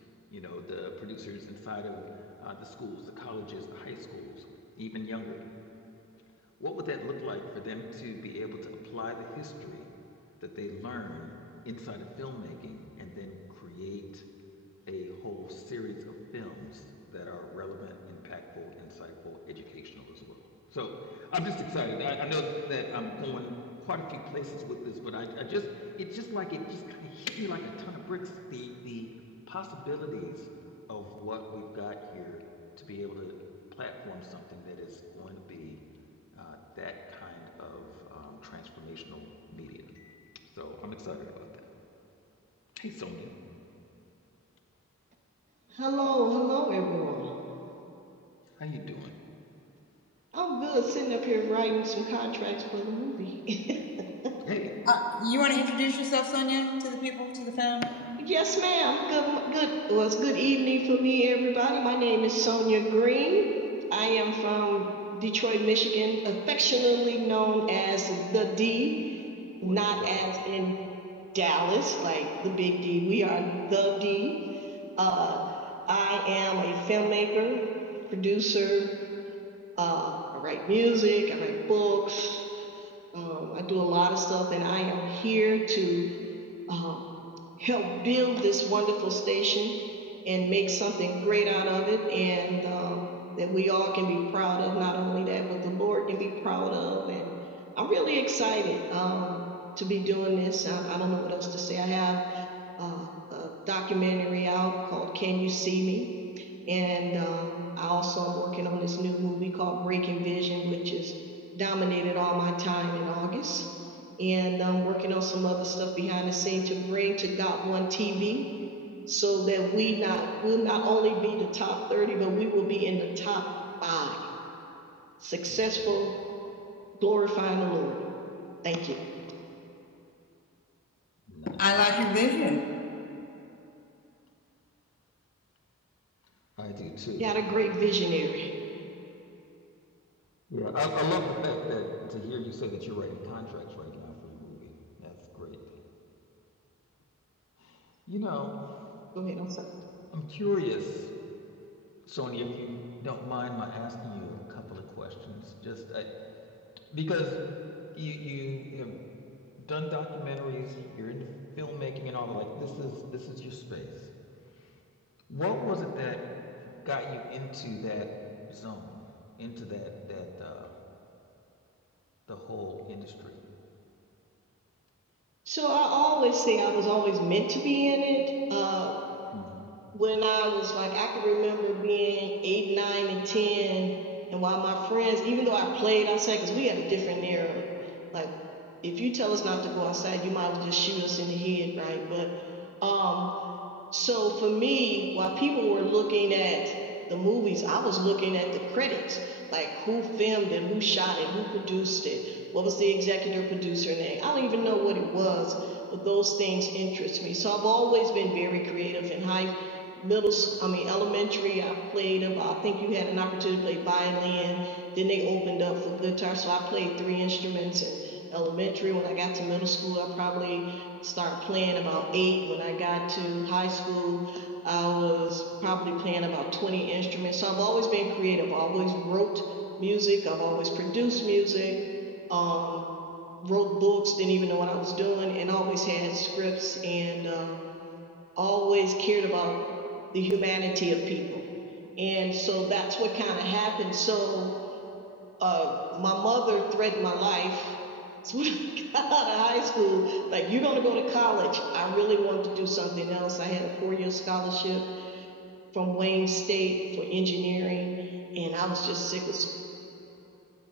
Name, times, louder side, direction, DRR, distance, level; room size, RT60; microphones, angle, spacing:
voice 1, 0.3-2.1 2.4-4.5 4.8-5.4 6.6-9.9 10.4-11.3 11.7-14.2 14.9-20.4 20.7-23.5 23.8-29.1 29.5-30.5 30.9-32.4 32.8-33.3 33.8-35.8 36.4-40.2 40.5-41.5 42.8-43.3 48.6-49.1 54.4-54.7 69.5-70.1 125.5-125.6 131.3-131.6 136.6-137.3 140.5-144.7 145.0-145.6 147.6-148.9 150.1-151.1 152.0-156.4 156.9-157.4 158.0-159.0 159.6-161.3 161.6-164.1 164.6-164.7 165.3-166.2 166.6-168.1 168.5-169.1 169.4-170.7 172.3-173.4 179.3-179.7, left 2 dB, 85° left, 6 dB, 1.0 m, -37 dB
voice 2, 45.7-47.3 50.3-54.3 58.2-63.5 63.9-69.2 69.6-70.7 71.3-74.7 75.0-75.6 75.9-77.7 78.1-78.9 79.8-82.7 83.1-86.0 86.7-87.1 87.6-89.7 90.2-93.0 93.4-97.3 97.8-99.4 99.8-102.4 102.8-106.1 106.4-111.1 111.6-113.7 114.2-118.4 119.1-123.4 123.8-124.2 125.2-126.1 127.0-128.0 128.6-129.0 137.2-138.5 149.1-149.7 175.5-179.0 179.9-183.9 184.3-187.7 188.1-188.3 188.8-192.3 192.8-193.3 193.9-196.7 197.1-229.3 229.8-231.8 232.3-232.8 233.4-237.6 238.4-239.6 240.1-241.4 242.0-244.5 245.4-247.8 248.2-255.3 255.7-259.5, right 2 dB, 35° right, 4 dB, 1.0 m, -27 dB
voice 3, 54.9-57.9 131.5-132.6, left 3 dB, 45° left, 8 dB, 0.7 m, -26 dB
15.0 x 9.3 x 5.6 m, 2.9 s
head